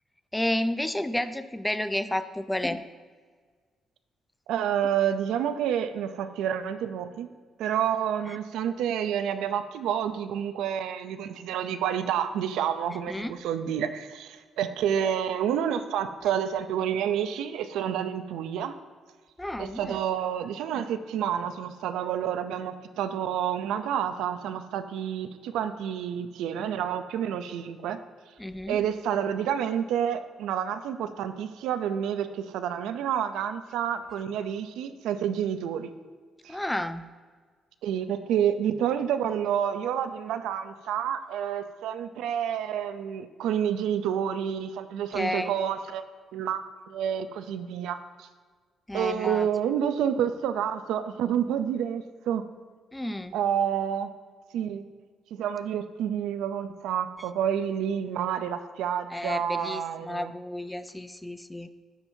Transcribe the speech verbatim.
E invece il viaggio più bello che hai fatto qual è? Eh, diciamo che ne ho fatti veramente pochi, però nonostante io ne abbia fatti pochi, comunque li considero di qualità, diciamo, come si Mhm. suol dire. Perché uno ne ho fatto ad esempio con i miei amici e sono andata in Puglia. È Ah, bello. stato, diciamo, una settimana sono stata con loro, abbiamo affittato una casa, siamo stati tutti quanti insieme, ne eravamo più o meno cinque. Ed è Mhm. stata praticamente una vacanza importantissima per me perché è stata la mia prima vacanza con i miei amici senza i genitori. Ah, Sì, perché di solito quando io vado in vacanza è sempre mm, con i miei genitori, sempre le ok. solite Eh, cose, il mare e così via. E immagino. invece in questo caso è stato un po' diverso. Mm. Eh, sì, ci siamo divertiti proprio un sacco. Poi lì il mare, la È spiaggia. bellissima la eh, Puglia, sì, sì, sì.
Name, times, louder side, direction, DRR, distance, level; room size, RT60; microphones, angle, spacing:
voice 1, 0.3-2.8 13.1-13.3 19.4-20.0 28.4-28.8 36.5-37.1 45.1-45.5 48.9-49.5 52.9-53.3 59.1-61.7, left 1 dB, 10° left, 12 dB, 0.4 m, -31 dB
voice 2, 4.5-7.3 7.6-18.7 19.6-28.0 28.7-35.9 36.4-36.6 37.8-46.0 46.3-46.6 46.9-48.3 48.9-52.4 53.3-54.1 54.5-54.9 55.3-60.3, right 9 dB, 90° right, 10 dB, 0.4 m, -29 dB
12.5 x 4.4 x 2.7 m, 1.5 s
cardioid pair, 90°, 0 cm